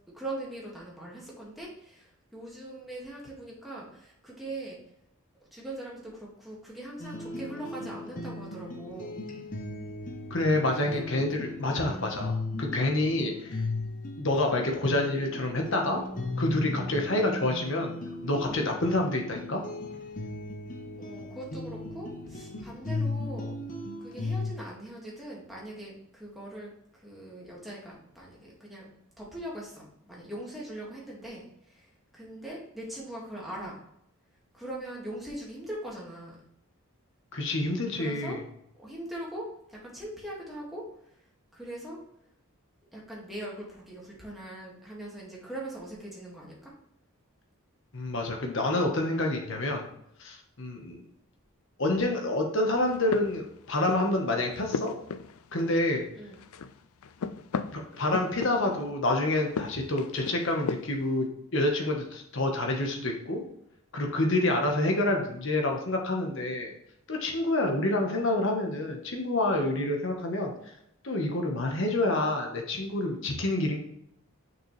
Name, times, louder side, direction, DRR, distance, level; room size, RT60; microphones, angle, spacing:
voice 1, 0.1-4.8 5.5-9.2 10.8-11.0 20.9-23.6 24.0-28.9 29.2-33.8 34.5-36.4 38.0-38.4 38.8-41.3 41.5-42.0 42.9-46.7 50.7-51.0 56.1-56.4, right 1 dB, ahead, -5 dB, 2.1 m, -41 dB
sound 1, 7.0-24.6, left 2 dB, 35° left, 0.8 m, -36 dB
voice 2, 10.3-13.6 14.2-16.0 16.4-17.9 18.2-19.6 37.3-38.4 47.9-49.9 50.2-51.0 51.8-54.9 55.5-56.0 57.7-63.4 63.9-66.7 67.1-70.5 71.0-73.8, left 2 dB, 55° left, 2 dB, 1.3 m, -28 dB
sound 2, 52.8-54.2 54.5-56.1 56.3-58.9 59.4-61.1, left 5 dB, 75° left, 0.4 m, -36 dB
6.6 x 6.1 x 3.3 m, 0.77 s
head